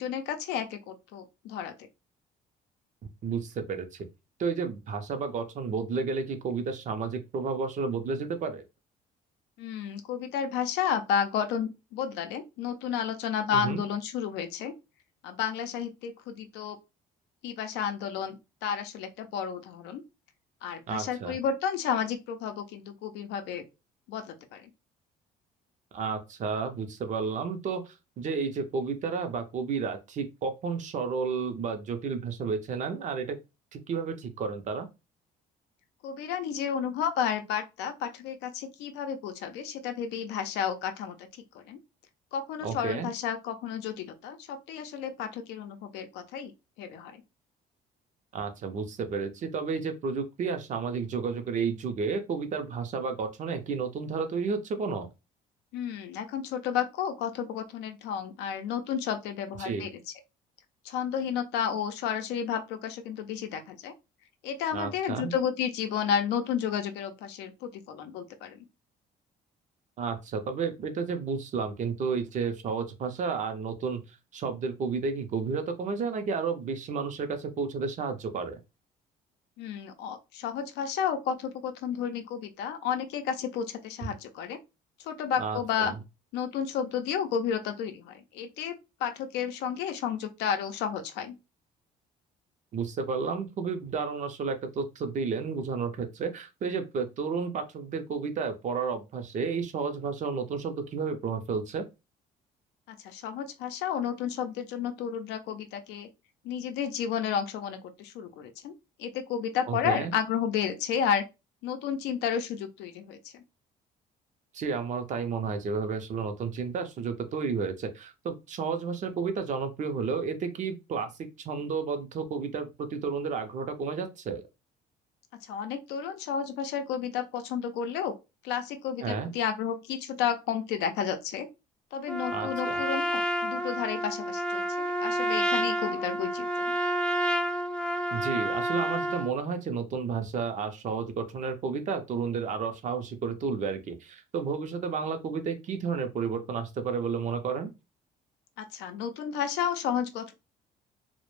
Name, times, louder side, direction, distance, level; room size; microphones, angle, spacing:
voice 1, 0.0-1.7 9.6-14.7 15.2-16.8 17.4-20.0 20.6-23.6 24.1-24.7 36.0-41.2 41.5-41.8 42.3-46.5 46.8-47.2 55.7-59.9 60.8-63.9 64.4-68.6 79.6-84.6 85.0-85.9 86.3-91.4 102.9-106.1 106.4-111.2 111.6-113.4 125.5-128.1 128.4-131.5 131.9-136.8 148.6-150.3, left 8 dB, 90° left, 0.5 m, -32 dB
voice 2, 3.2-4.1 4.4-8.6 13.5-13.8 20.9-21.3 25.9-33.4 33.7-34.9 42.6-43.1 48.3-55.1 59.6-59.9 64.7-65.3 70.0-78.6 85.4-85.9 92.7-101.8 109.7-110.1 114.5-121.1 121.4-124.4 129.0-129.3 132.3-132.8 138.1-147.7, right 5 dB, 45° right, 0.5 m, -32 dB
Trumpet, 132.1-139.3, right 1 dB, 5° left, 0.4 m, -29 dB
2.1 x 2.0 x 3.0 m
cardioid pair, 110°, 17 cm